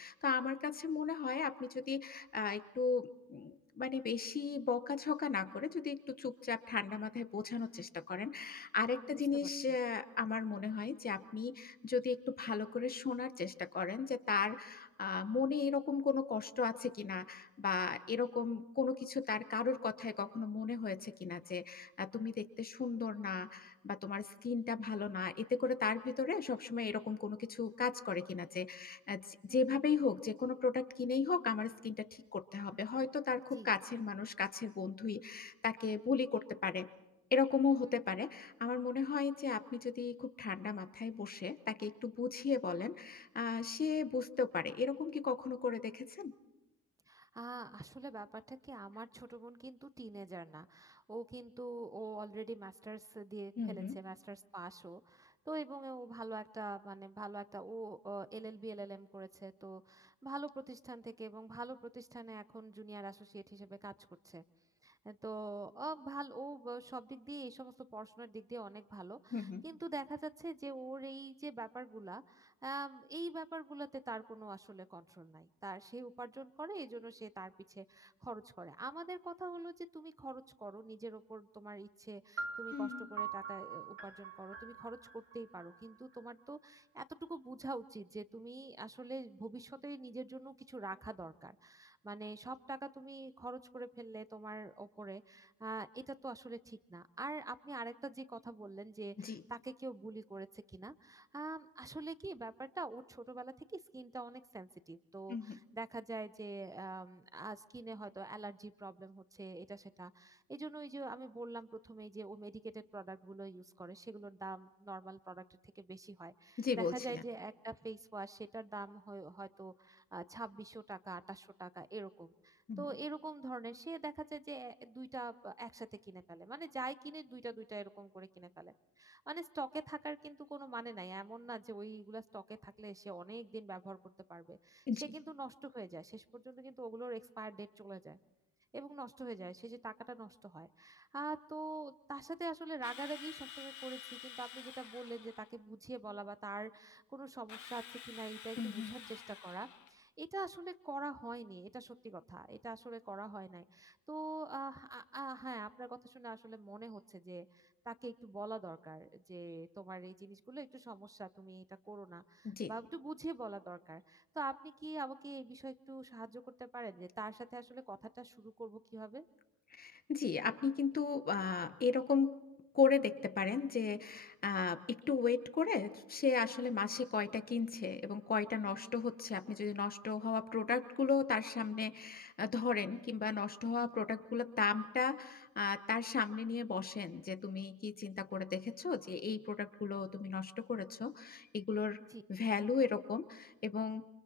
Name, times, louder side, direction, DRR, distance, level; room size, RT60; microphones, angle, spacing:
voice 1, 0.0-36.9 37.3-46.3 53.6-54.0 69.3-69.6 82.7-83.1 99.2-99.4 105.3-105.6 116.6-117.2 122.7-122.9 134.9-135.0 148.6-148.9 162.4-162.7 169.7-172.3 172.7-192.0 192.3-194.1, left 5 dB, 25° left, 11 dB, 0.9 m, -35 dB
voice 2, 9.1-9.5 29.5-29.8 33.5-33.7 37.7-37.9 47.1-63.9 64.2-64.4 64.8-115.4 115.8-134.0 134.3-138.2 138.7-169.3 178.7-179.0 192.1-192.2, right 2 dB, 10° right, 14 dB, 0.6 m, -46 dB
sound 1, 82.4-86.2, right 5 dB, 40° right, 1.6 m, -44 dB
Drill, 142.8-145.5 147.5-150.0, left 11 dB, 60° left, 1.1 m, -51 dB
28.0 x 24.5 x 4.2 m, 0.98 s
cardioid pair, 125°, 34 cm